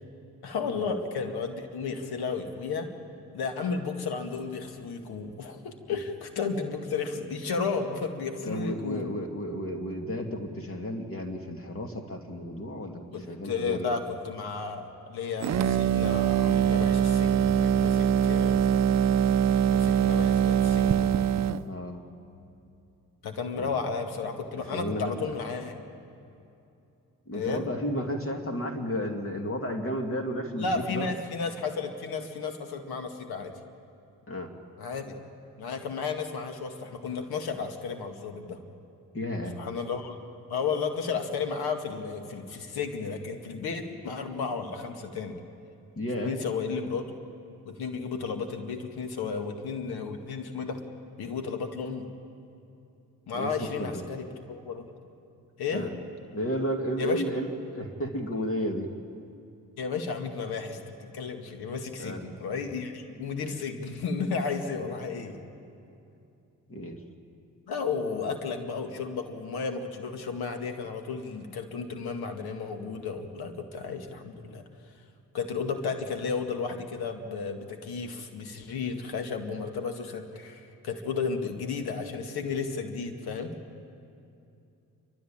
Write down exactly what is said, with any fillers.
اه والله كان بيودي هدومي يغسلها ويكويها. ده يا عم البوكسر عندهم بيغسلوا ويكووا. كنت عند البوكسر يغسل الشراب طب بيغسلوا و- و- ويكووا. و- و- وده انت كنت شغال يعني في الحراسة بتاعت الموضوع ولا كنت كنت شغال ازاي؟ لا كنت مع ليا سين عند رئيس السجن، كنت ماسك ماسك مباحث بتاعت السجن وكده. اه. فكان مروق طب عليا بصراحة، كنت بقى أنا كنت على طول والله معاه. انت برضه إيه؟ اكيد ما كانش هيحصل معاك ال- ال- الوضع الجامد ده لولاش لا، المدير في ده. ناس في ناس حصلت في ناس في ناس حصلت معاها نصيب عادي. اه. عادي. معايا كان معايا ناس معاش واسطة، احنا كنا اتناشر عسكري مع الضابط ده. ياه. سبحان الله والله. اه والله اتناشر عسكري معاه في ال... في, ال... في السجن، لكن في البيت معاه أربعة ولا خمسة تاني. اتنين ياه. سواقين لمراته، واتنين بيجيبوا طلبات البيت، واتنين سواق واتنين واتنين اسمه إيه ده بيجيبوا طلبات لأمه. يا معاه عشرين ساتر يا رب. عسكري بتوع هو دول. اه. ايه؟ ده ايه ده ايه يا ده- باشا، ايه إيه الجمهورية دي. يا باشا عميد مباحث انت بتتكلم في إيه؟ ماسك اه. سجن رئيس مدير سجن. عايز ايه معاه ايه؟ خير. لا، واكلك بقى وشربك وميه، ما كنتش بشرب ميه عاديه، كان على طول كرتونه الميه المعدنيه موجوده، ولا كنت عايش الحمد لله. كانت الاوضه بتاعتي كان ليا اوضه لوحدي كده ب- بتكييف بسرير خشب ومرتبه سوسه. كانت الاوضه جديده عشان السجن لسه جديد، فاهم.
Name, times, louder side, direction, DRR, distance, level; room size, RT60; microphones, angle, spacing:
voice 1, 0.4-2.9 3.3-9.1 13.1-18.7 19.7-21.3 23.2-25.8 27.3-27.6 30.6-33.5 34.8-35.1 35.6-38.6 39.5-40.2 40.5-45.4 46.2-47.1 47.6-50.8 51.2-52.1 53.3-54.9 55.6-55.8 57.0-57.2 59.8-65.4 67.7-74.6 75.3-83.6, left 5 dB, 70° left, 5 dB, 2.2 m, -33 dB
voice 2, 8.5-13.0 13.3-13.9 21.6-22.0 23.5-23.7 24.5-25.3 27.3-31.1 34.3-34.5 39.1-39.6 46.0-46.3 53.3-54.0 55.7-55.9 56.3-58.9 62.0-62.2 66.7-67.0, equal, 35° left, 3 dB, 2.5 m, -33 dB
sound 1, 15.4-21.6, right 9 dB, 45° right, 0.6 m, -23 dB
29.0 x 13.0 x 8.8 m, 2.6 s
supercardioid pair, 55°, 39 cm